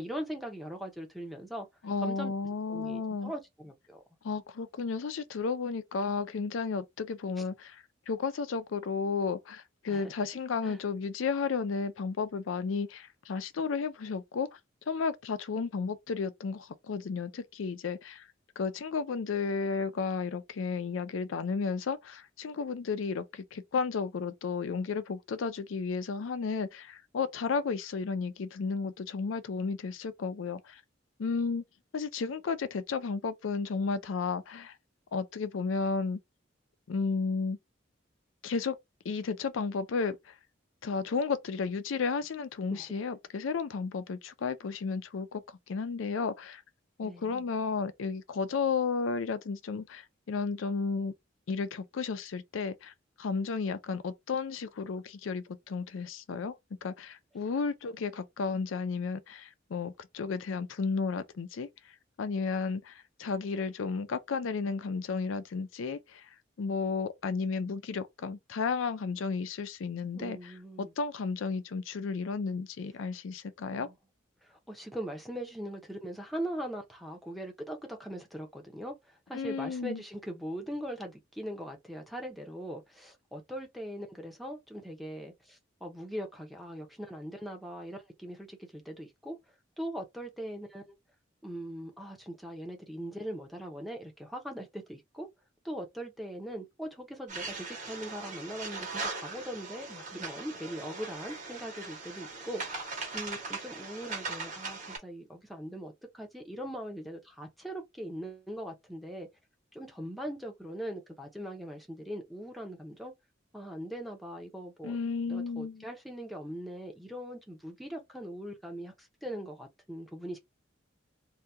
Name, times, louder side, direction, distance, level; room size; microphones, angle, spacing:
voice 1, 0.0-1.7 2.0-2.3 2.7-4.0 9.9-10.1 10.6-10.8 42.7-43.1 47.0-47.5 70.1-70.9 73.7-73.9 74.4-89.4 89.8-90.9 91.4-95.3 95.6-109.3 109.7-113.1 113.5-115.0 115.3-120.4, equal, ahead, 0.7 m, -41 dB
voice 2, 1.8-3.3 4.2-14.6 14.9-18.3 18.6-30.8 31.2-31.6 31.9-34.7 35.1-36.2 36.9-37.6 38.4-38.7 39.0-40.3 40.8-45.4 45.7-46.6 47.0-51.1 51.5-52.9 53.2-56.5 56.8-61.7 62.2-66.3 66.6-73.9 79.3-80.0 114.8-115.8, left 5 dB, 85° left, 0.4 m, -33 dB
sound 1, 97.3-105.0, right 3 dB, 40° right, 1.2 m, -39 dB
2.8 x 2.3 x 3.4 m
head